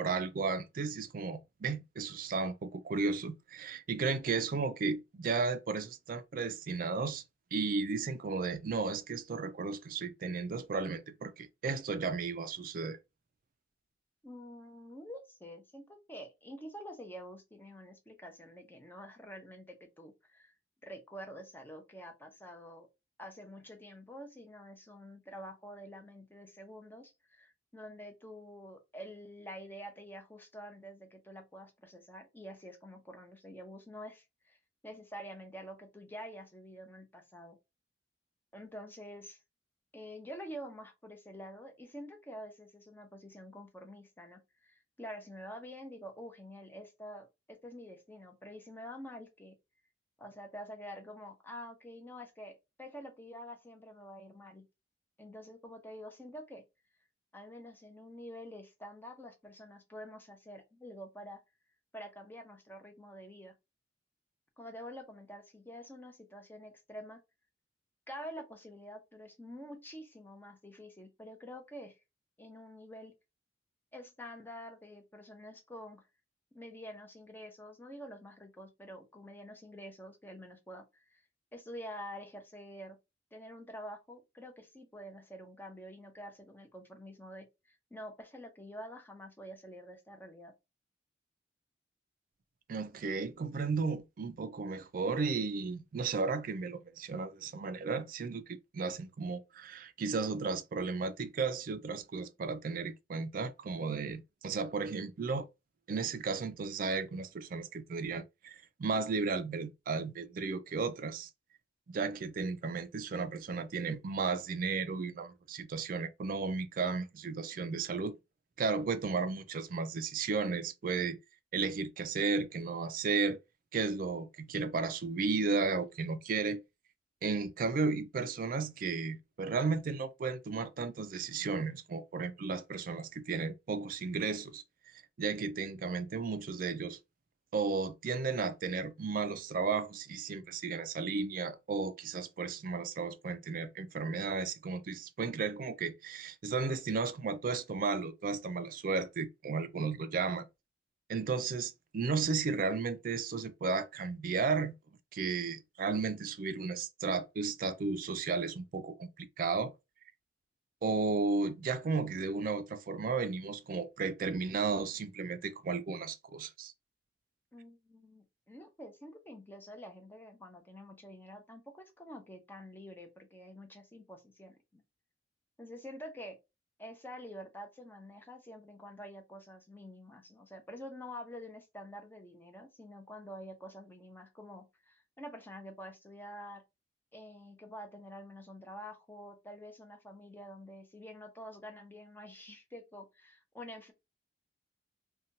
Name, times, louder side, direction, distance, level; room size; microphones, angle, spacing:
voice 1, 0.0-7.2 7.5-13.0 92.7-105.5 105.9-111.3 111.9-118.2 118.6-121.2 121.5-123.4 123.7-126.6 127.2-134.6 135.2-137.0 137.5-150.5 151.1-154.7 155.1-159.7 160.8-166.7, right 4 dB, 50° right, 0.4 m, -34 dB
voice 2, 14.2-20.5 20.8-22.9 23.2-34.6 34.8-37.6 38.5-39.4 39.9-49.6 50.2-54.6 55.2-56.6 57.3-61.4 61.9-63.5 64.6-67.2 68.1-71.9 72.4-73.1 73.9-76.0 76.5-81.2 81.5-83.0 83.3-90.5 167.5-174.8 175.6-176.4 176.8-186.6 187.1-193.9, equal, 10° left, 0.6 m, -48 dB
2.7 x 2.2 x 2.7 m
head